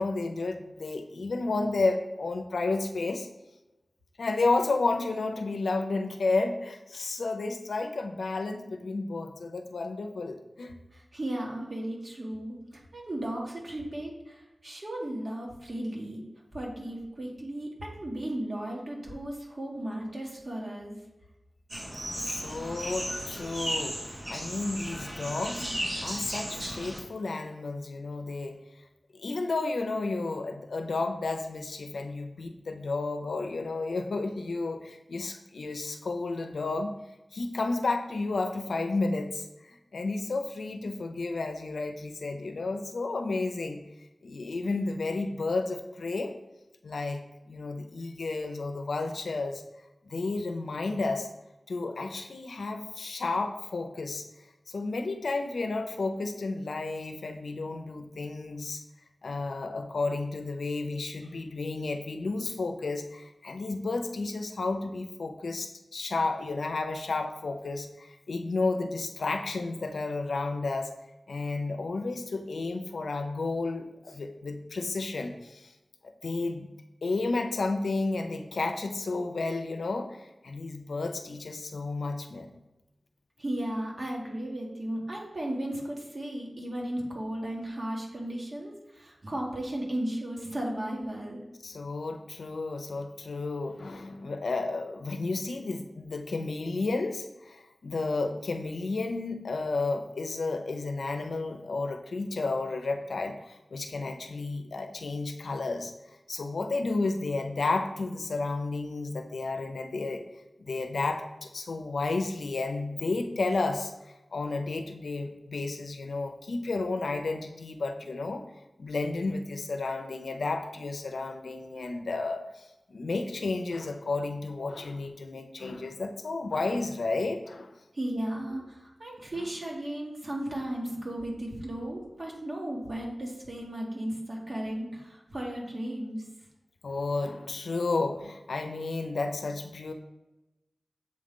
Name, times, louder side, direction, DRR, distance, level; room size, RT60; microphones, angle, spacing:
voice 1, 0.0-3.3 4.2-10.7 22.2-25.7 26.0-28.6 29.2-36.9 37.3-43.8 44.2-46.4 46.8-49.6 50.0-51.3 51.7-54.3 54.7-58.8 59.2-70.9 71.3-75.7 76.2-76.7 77.0-82.5 91.6-105.9 106.3-110.2 110.6-113.9 114.3-118.4 118.8-127.7 136.8-139.9, left 3 dB, 90° left, 6 dB, 0.5 m, -32 dB
voice 2, 10.9-16.2 16.5-21.0 83.4-91.4 127.9-136.2, right 1 dB, 50° right, -1 dB, 1.5 m, -35 dB
sound 1, 21.7-27.0, equal, 70° right, 1.9 m, -35 dB
7.4 x 3.8 x 3.7 m, 1.0 s
wide cardioid pair, 65°, 0 cm